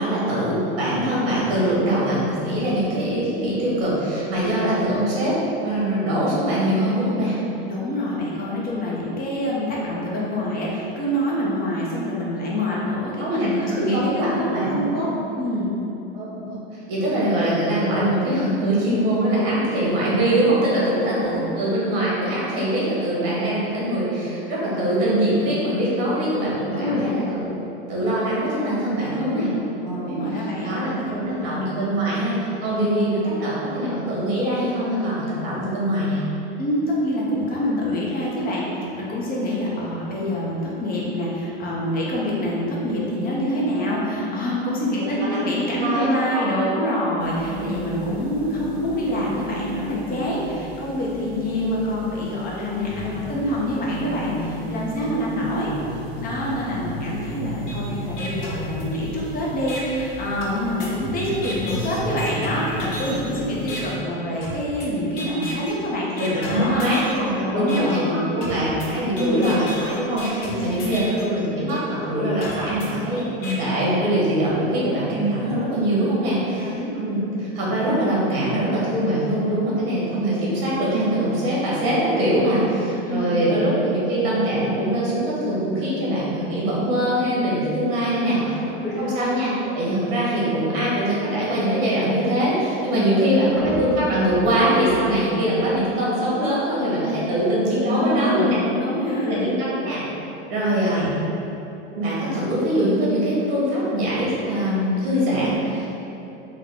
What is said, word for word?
Đó là tự bản thân bạn tự rụng đầu bạn nghĩ ra những cái ý nghĩ tiêu cực, mà do là từ ông sếp r r đổ xuống bạn nhiều hơn, đúng hông nè? Đúng rồi bạn ơi, nói chung là những cái, ưm, tác động từ bên ngoài á, cứ nói mình hoài xong rồi mình lại mệt nữa, cái Đó là mình lại những cái sự suy nghĩ tốn kỹ quá, bạn, đúng hông? Ừm. Ừ, ừ, vậy tức là, gọi là, người ta gọi là một cái thuật ngữ chuyên môn đó là ám thị ngoại vi, đúng hông? Tức là tức là từ từ bên ngoài mà ám thị biết là từ bạn đang một cái người rất là tự tin, nhiệt huyết mà biết nói riết bạn cũng cảm thấy Ừm. là tự tự lo lắng với chính bản thân bạn, đúng hông nè? Ừm, Đúng rồi đó bạn. đó là cái phần tác động từ bên ngoài ha, còn điều gì nữa tác động, có khi nào bạn tự nghĩ ra hay không hay toàn là tác động từ bên ngoài nè? Ừm, tất nhiên là cũng có mình tự nghĩ ra chứ bạn. Mình cũng suy nghĩ là, ờ, bây giờ mình thất nghiệp nè, ờ, mình nghỉ công việc này, mình thất nghiệp thì nó như thế nào? Ờ, cũng suy nghĩ tới Lo những cái lắng viễn tương cảnh lai, tương đúng lai hông? đúng rồi, tại vì mình cũng hông có muốn đi làm nữa bạn, rất là chán, công việc thì nhiều mà còn bị, gọi là, hạ gục tinh thần như vậy nữa bạn, thì làm sao mà làm nổi. Đó, nên là mình cảm thấy là thôi hay là bây giờ là mình nghỉ trước Tết đi, ờ, nhưng mà mình cũng tiếc số tiền thưởng Tết chứ bạn, đó, tức là cứ những cái suy nghĩ tiêu cực rồi về cái những cái mà xấu nhất á bạn, Tiêu cực, đúng hông nè? Đúng Đúng trong rồi. cái mắt của bạn là thấy những cái rủi ro là phải, đúng hông? Tại vì bây giờ thường thường là những cái mắt mà rủi ro là phải, nó phải tệ, một cái điều gì đó cũng khiến cho bạn căng thẳng hơn rất là nhiều, đúng hông nè? Ừm, thật ra rất là đồng cảm và rất là thương bạn luôn, đúng là cái này không thể kiểm soát được ha, từ ông sếp, bà sếp các kiểu mà. Ừm. Rồi đôi lúc là nhiều khi tâm trạng nó cũng lên xuống thất thường, cũng khiến cho bạn, ờ, bị vẩn vơ thêm về những cái tương lai nữa nè. Ừm, không sao nha, tại vì thật ra thì cũng ai cũng sẽ có trải qua những cái giai đoạn như thế, nhưng mà nhiều khi bạn có cái phương pháp bạn vượt qua thì sau này nhiều khi gặp phải những cái cơn sóng lớn hơn thì bạn có thể tự tin chiến đấu với nó, đúng hông nè? Đúng, đúng Nên ha. là yên tâm nha. Rồi, Ô à, kê. bạn có thử ví dụ như có những cái phương pháp giải ờ, thư giãn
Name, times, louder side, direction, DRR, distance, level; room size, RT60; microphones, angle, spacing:
voice 1, 0.0-5.4 5.6-7.4 13.2-15.1 16.1-16.6 16.9-27.5 27.9-29.5 29.8-30.1 30.6-36.2 45.2-45.5 45.8-46.5 47.5-47.7 55.3-55.4 66.2-88.4 89.0-98.6 99.2-100.0 100.5-101.2 101.9-105.9, right 1 dB, 70° right, -7 dB, 1.4 m, -23 dB
voice 2, 4.4-4.8 7.7-15.0 15.3-15.7 21.0-21.5 26.7-27.2 28.5-28.6 29.0-29.5 29.9-31.5 36.6-55.7 56.2-66.1 66.4-66.8 67.3-68.3 69.1-69.6 70.4-71.3 76.5-77.0 83.1-83.6 88.2-89.3 92.9-93.7 97.8-99.5 100.9-101.1, left 1 dB, 30° left, -5 dB, 0.7 m, -26 dB
sound 1, 47.2-64.0, right 1 dB, 45° right, 0.6 m, -34 dB
sound 2, 57.7-57.8 58.2-59.2 59.7-59.8 60.4-63.2 63.7-63.8 64.4-64.9 65.2-65.7 66.2-67.2 67.7-67.8 68.4-71.2 71.7-71.8 72.4-73.5, left 1 dB, 70° left, 0.9 m, -35 dB
sound 3, 93.6-96.0, right 1 dB, ahead, 0.4 m, -35 dB
3.6 x 2.2 x 3.5 m, 3.0 s
hypercardioid pair, 100°, 30 cm